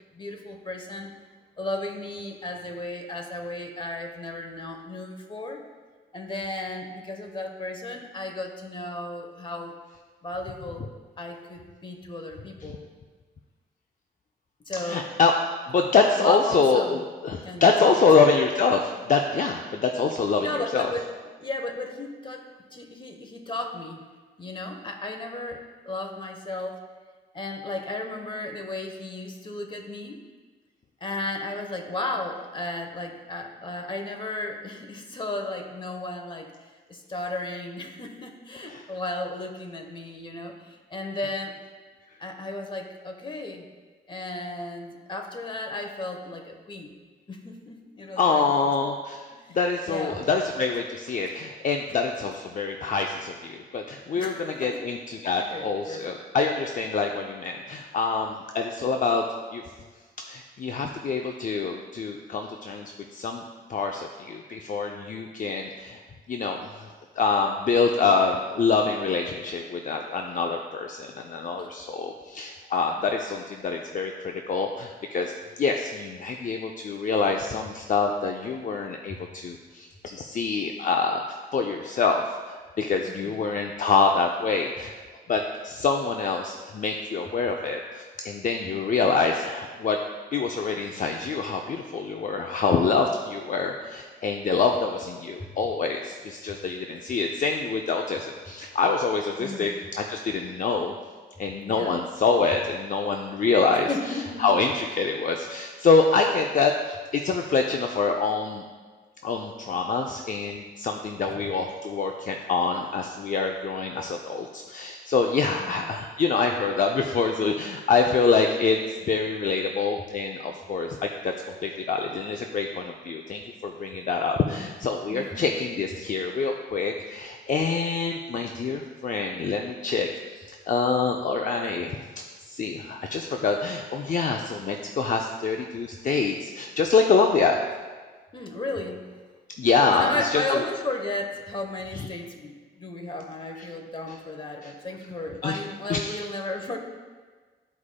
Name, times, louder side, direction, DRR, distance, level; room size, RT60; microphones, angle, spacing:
voice 1, 0.1-1.1 1.6-5.6 6.1-9.7 10.2-10.9 11.2-12.8 14.7-15.1 16.2-17.0 17.4-18.0 20.4-21.1 21.4-24.0 24.4-26.8 27.3-30.2 31.0-36.5 36.9-41.5 42.2-43.7 44.1-47.0 47.3-48.5 49.4-49.6 49.9-50.2 54.2-54.8 55.4-56.1 71.6-71.7 83.1-83.4 98.6-98.8 99.4-99.7 101.6-102.0 103.7-104.4 111.3-111.5 115.5-115.8 125.1-125.4 138.3-139.0 139.9-146.8, left 2 dB, 30° left, 4 dB, 0.9 m, -34 dB
voice 2, 14.8-15.3 15.7-20.9 38.7-38.8 48.2-49.3 49.5-59.2 59.5-59.6 60.3-63.4 63.7-66.0 66.3-66.6 67.2-75.3 75.6-84.9 85.3-90.0 90.3-100.9 101.4-108.6 109.2-137.6 139.6-140.6 141.9-142.1 144.1-144.2 144.6-144.7 145.4-145.6 145.9-146.2, left 4 dB, 50° left, 3 dB, 0.5 m, -25 dB
13.0 x 4.8 x 2.2 m, 1.4 s
cardioid pair, 95°, 18 cm